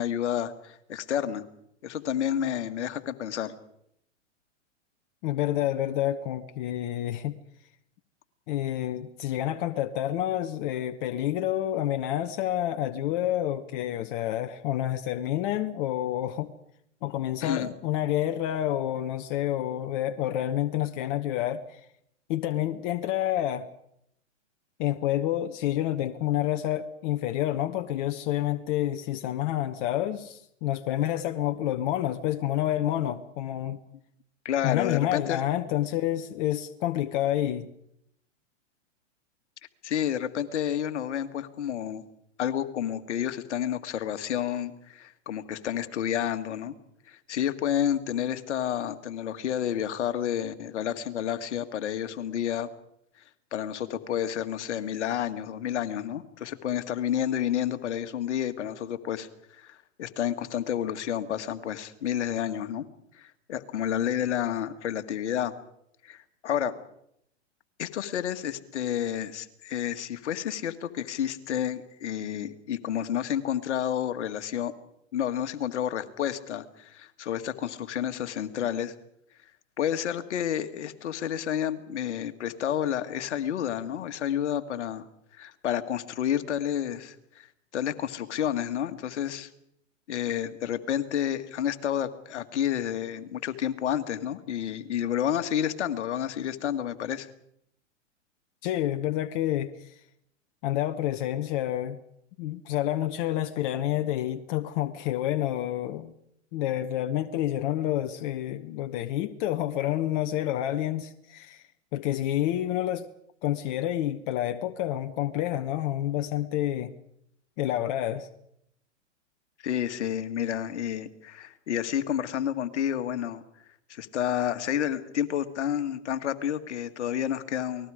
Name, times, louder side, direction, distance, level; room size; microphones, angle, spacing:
voice 1, 0.0-1.4 1.8-3.5 17.4-17.7 34.5-35.4 39.8-42.0 42.4-46.7 47.1-52.7 53.5-62.8 63.2-65.5 66.0-66.8 67.8-74.7 75.1-78.9 79.8-85.0 85.3-87.5 87.7-89.5 90.1-97.3 119.6-123.4 123.9-127.9, left 10 dB, 65° left, 1.9 m, -30 dB
voice 2, 5.2-7.3 8.5-16.5 17.0-21.8 22.3-23.7 24.8-33.8 34.6-37.7 98.6-100.0 100.6-102.0 102.4-106.1 106.5-111.6 111.9-113.1 113.4-116.9 117.6-118.3, left 12 dB, 40° left, 1.2 m, -28 dB
29.0 x 20.0 x 5.0 m
hypercardioid pair, 125°, 37 cm